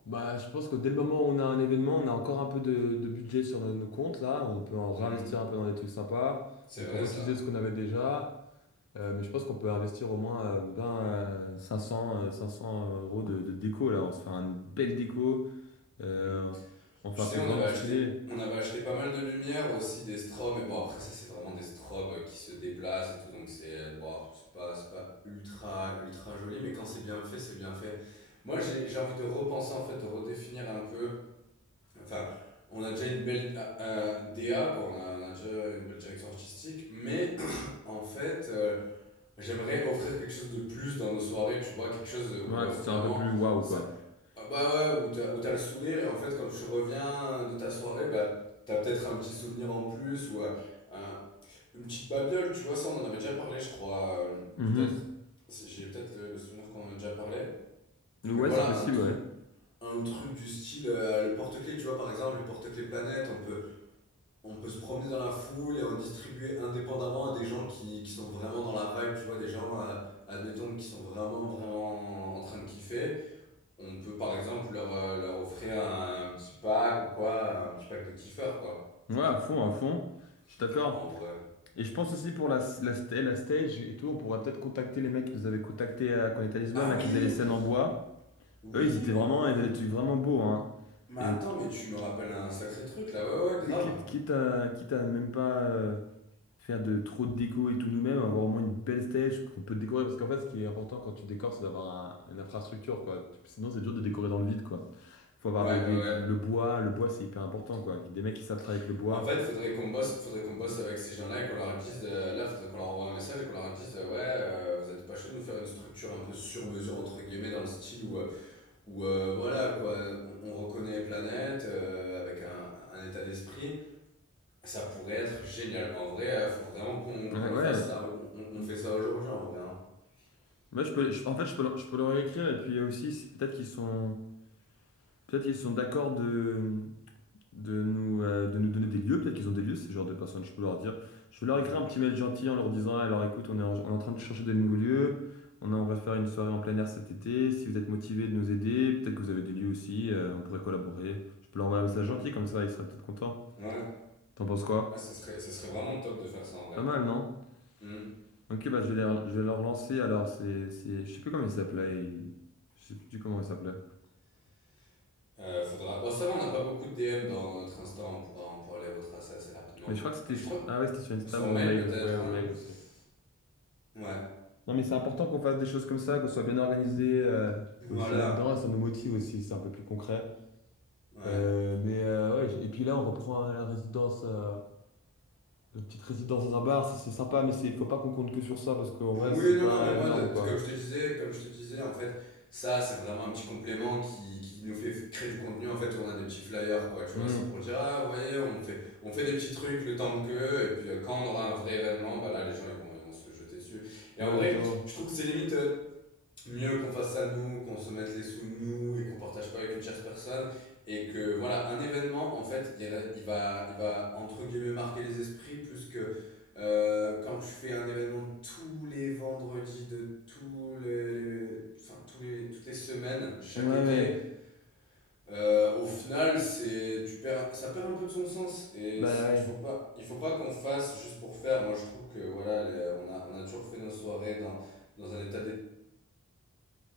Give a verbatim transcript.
Bah, je pense que dès le moment où on a un événement, on a encore un peu de, de budget sur nos, nos comptes là, on peut en réinvestir un peu dans des trucs sympas, C'est vrai réutiliser ce ça. qu'on avait déjà, euh, mais je pense qu'on peut investir au moins euh, vingt, euh, cinq cents, euh, cinq cents euros de, de déco là, on se fait une belle déco, euh, on fait Tu un sais, peu on avait grand acheté, stylé. on avait acheté pas mal de lumière aussi, des strobes, mais bon, après, ça, c'est vraiment des strobes qui se déplacent et tout, donc c'est bon, c'est pas, c'est pas ultra, ultra joli, mais quand c'est bien fait, c'est bien fait. Moi, j'ai j'ai envie de repenser, en fait, de redéfinir un peu. Enfin, on a déjà une belle euh, D A, quoi, on a, on a déjà une belle direction artistique, mais en fait, euh, j'aimerais offrir quelque chose de plus dans nos soirées, tu vois, quelque chose où Ouais, euh, c'est un peu vraiment plus waouh ça, quoi. ah bah ouais, où t'as, où t'as le sourire et en fait quand tu reviens de ta soirée, bah t'as peut-être un petit souvenir en plus ou euh, un- une petite babiole, tu vois ça on en avait déjà parlé je crois, euh, peut-être, Mhm. c'est- j'ai peut-être le, le souvenir qu'on en a déjà parlé, mais Ouais, c'est voilà un possible, ouais. truc, un truc du style euh, le porte-clés, tu vois par exemple le porte-clés Planète, on peut, on peut se promener dans la foule et en distribuer indépendamment à des gens qui, qui sont vraiment dans la vibe, tu vois, des gens, euh, admettons, qui sont vraiment, vraiment en train de kiffer. On peut par exemple leur, euh, leur offrir un petit pack ou quoi, un petit pack de kiffeurs, quoi. Ouais, à fond, à fond, je suis d'accord. En vrai. Et je pense aussi pour la, la, sta- la stage et tout, on pourrait peut-être contacter les mecs qui nous avaient contacté à- quand on était à Lisbonne, là, Ah qui faisaient les scènes en oui! bois. Eux, ils étaient Oui! vraiment, ils avaient des trucs vraiment beaux, hein. Mais Et attends, mais tu me rappelles un sacré truc là, ouais, ouais, grave. quitte, quitte à, quitte à même pas euh, faire de trop de déco et tout nous-mêmes, avoir au moins une belle stage qu'on peut décorer. Parce qu'en fait, ce qui est important quand tu décores, c'est d'avoir un- une infrastructure, quoi. Sinon, c'est dur de décorer dans le vide, quoi. Il faut avoir des- Ouais, ouais, des- ouais. le bois, le bois c'est hyper important, quoi. Des mecs qui savent travailler avec le En fait, bois. faudrait qu'on bosse, faudrait qu'on bosse avec ces gens-là et qu'on leur dise, euh, là, faudrait qu'on leur envoie un message et qu'on leur dise, euh, ouais, euh, vous êtes pas chaud de nous faire une structure un peu sur mesure, entre guillemets, dans le style où, euh, où euh, voilà, quoi, on, on reconnaît les planètes euh, avec un, un état d'esprit. Ça pourrait être génial. En vrai, il faut vraiment qu'on Ouais, qu'on le fasse ouais. ça. On, on fait ça aujourd'hui, en vrai, hein. Moi, je peux, je- en fait, je peux, leur- je peux leur écrire et puis aussi, c'est- peut-être qu'ils sont, peut-être qu'ils sont d'accord de, de nous, euh, de nous donner des lieux. Peut-être qu'ils ont des lieux, ce genre de personnes. Je peux leur dire. Je peux leur écrire un petit mail gentil en leur disant, alors écoute, on est en, on est en train de chercher des nouveaux lieux. On aimerait faire une soirée en plein air cet été. Si vous êtes motivés de nous aider, peut-être que vous avez des lieux aussi. euh, on pourrait collaborer. Je peux leur envoyer un message gentil comme ça, ils seraient peut-être contents. Ouais. T'en penses Ah, quoi? ça serait, ça serait vraiment top de faire ça, en Pas vrai. mal, non? Hmm. Ok, bah je vais, les- je vais leur lancer. Alors, c'est, c'est, je sais plus comment il s'appelait. il- Je sais plus comment il s'appelait. Euh, faudra... Bon, ça va, on n'a pas beaucoup de D M dans notre Insta, on pourra, on pourra les retracer assez Mais je rapidement. crois que c'était Je sur. crois. Ah ouais, c'était sur Insta ou Son en mail, mail. Ouais, peut-être, en mail hein. aussi. Ouais. Non, mais c'est important qu'on fasse des choses comme ça, qu'on soit bien organisé. Euh, aussi, là-dedans, Voilà. ça nous motive aussi, c'est un peu plus concret. Ouais. Euh, mais euh, ouais, et puis là, on reprend la résidence, euh, une petite résidence dans un bar, c'est c'est sympa, mais il faut pas qu'on compte que sur ça parce qu'en vrai, Oui, c'est non, non, mais pas moi, énorme de- comme je quoi. te disais, comme je te disais, en fait, ça, c'est vraiment un petit complément qui, qui nous fait créer du contenu. En fait, on a des petits flyers, quoi, tu vois, c'est pour Hmm. dire, ah, vous voyez, on fait, on fait des petits trucs le temps que, et puis euh, quand on aura un vrai événement, bah là, les gens, ils vont, ils vont se jeter dessus. Et en Ouais, vrai, je trouve que c'est limite euh, mieux qu'on fasse ça nous, qu'on se mette les sous nous, et qu'on partage pas avec une tierce personne, et que, voilà, un événement, en fait, il, il va, il va, entre guillemets, marquer les esprits plus que euh, quand tu fais un événement tous les vendredis de tous les, enfin, tous les, toutes les semaines, chaque ouais, été, ouais. euh, au final, c'est, tu perds, ça perd un peu de son sens. Et Bah il faut ouais. pas, il faut pas qu'on fasse juste pour faire. Moi, je trouve que voilà, les- on a, on a toujours fait nos soirées dans, dans un état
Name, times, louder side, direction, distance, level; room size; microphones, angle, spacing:
voice 1, 0.1-6.5 6.8-8.3 8.9-15.5 16.0-16.6 17.0-18.1 42.5-43.9 54.6-55.0 58.2-58.5 58.9-59.2 79.1-80.1 80.6-81.0 81.8-88.0 88.7-90.7 91.2-91.4 93.8-96.0 96.6-103.3 103.6-109.3 127.3-127.9 128.6-128.7 130.7-134.2 135.3-136.9 137.5-145.2 145.6-151.2 151.5-153.4 154.4-154.9 156.7-157.3 158.5-162.3 162.9-163.8 169.9-172.8 174.7-180.3 181.2-184.6 185.7-189.4 189.6-190.5 197.1-197.5 204.2-204.8 223.6-224.1 229.0-229.5, left 4 dB, 80° left, 0.4 m, -31 dB
voice 2, 6.7-7.3 16.2-16.4 17.2-31.2 31.9-39.0 39.4-43.3 43.7-43.9 44.4-54.9 55.5-57.6 58.3-59.1 59.8-63.7 64.4-73.3 73.8-78.9 80.5-80.6 80.9-81.5 86.7-87.4 88.6-89.7 91.1-94.0 105.6-106.3 109.1-123.9 124.6-129.8 141.5-141.7 151.8-152.2 153.6-154.0 154.9-156.9 157.8-158.1 165.4-170.0 170.3-170.7 171.2-172.4 173.9-174.3 177.8-178.5 181.1-181.5 189.1-205.9 206.4-216.3 216.5-224.2 225.3-229.1 229.5-235.5, left 1 dB, 20° left, 0.9 m, -35 dB
3.2 x 2.3 x 3.7 m
head